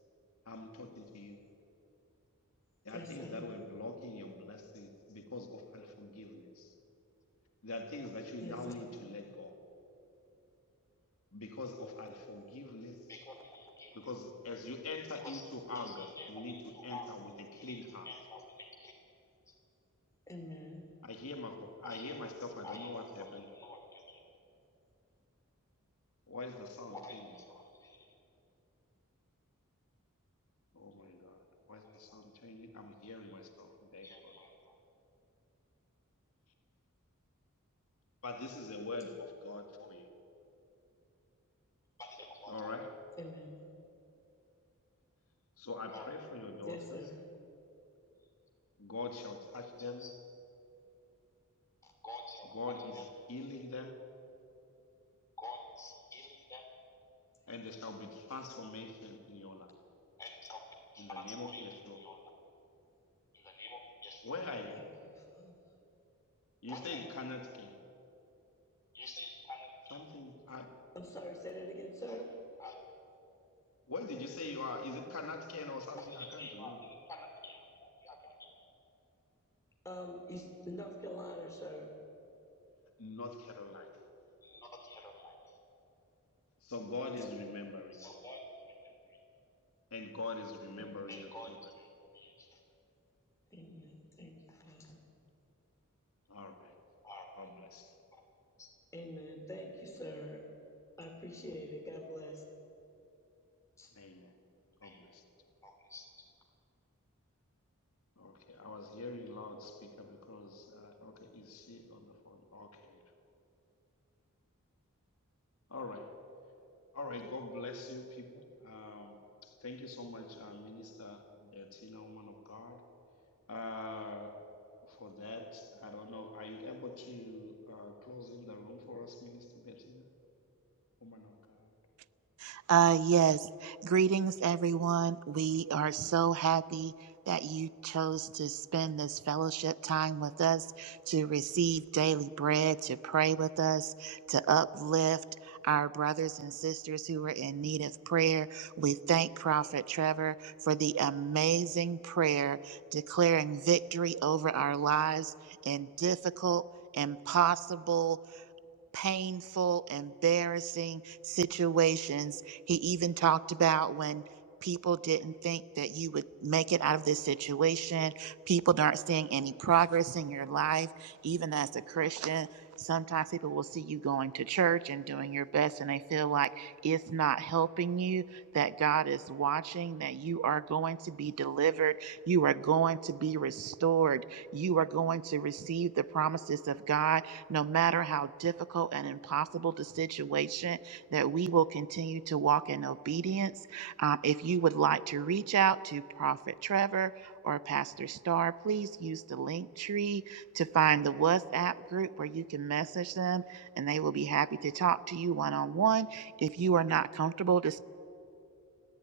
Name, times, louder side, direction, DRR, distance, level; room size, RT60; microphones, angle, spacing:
voice 1, 0.5-1.4 2.9-6.7 7.6-9.5 11.3-12.9 13.9-16.6 16.8-17.3 17.6-18.1 21.0-23.5 26.3-27.2 30.7-31.4 31.7-34.3 38.2-40.1 42.5-42.9 45.6-46.8 48.8-50.1 52.5-52.9 53.3-53.9 57.5-59.7 61.0-62.0 64.2-64.8 66.6-67.7 69.9-70.7 73.9-76.8 83.0-83.9 86.6-88.0 89.9-91.6 96.3-96.7 97.3-97.9 104.0-104.3 104.8-105.1 108.2-112.7 115.7-116.1 116.9-119.2 119.6-121.2 121.5-122.8 123.5-124.4 125.0-130.0 131.0-131.6, left 3 dB, 70° left, 4 dB, 2.1 m, -44 dB
voice 2, 2.9-3.5 8.3-8.7 13.1-14.1 15.1-15.5 15.7-19.0 19.5-19.6 20.3-20.9 21.8-22.3 22.6-24.2 26.9-28.1 31.8-32.2 34.0-34.7 42.0-42.7 43.2-43.6 45.9-46.2 46.7-47.2 49.8-50.1 51.8-53.1 55.4-56.7 60.2-60.6 60.9-62.2 63.3-64.4 64.8-65.6 66.7-67.1 68.9-70.0 70.9-72.3 72.6-72.8 76.0-78.5 79.8-81.9 84.4-85.5 87.2-87.3 87.9-89.2 90.8-91.9 92.1-92.6 93.5-95.0 97.0-97.5 98.6-100.4 101.0-102.4 103.8-104.0 104.8-105.1 105.6-106.3, left 1 dB, 15° left, 2 dB, 2.9 m, -48 dB
voice 3, 132.4-136.9 137.3-155.3 155.6-156.6 156.9-158.2 158.9-164.2 164.6-172.5 172.8-207.8, right 8 dB, 90° right, 21 dB, 0.4 m, -30 dB
20.0 x 14.5 x 9.2 m, 2.7 s
head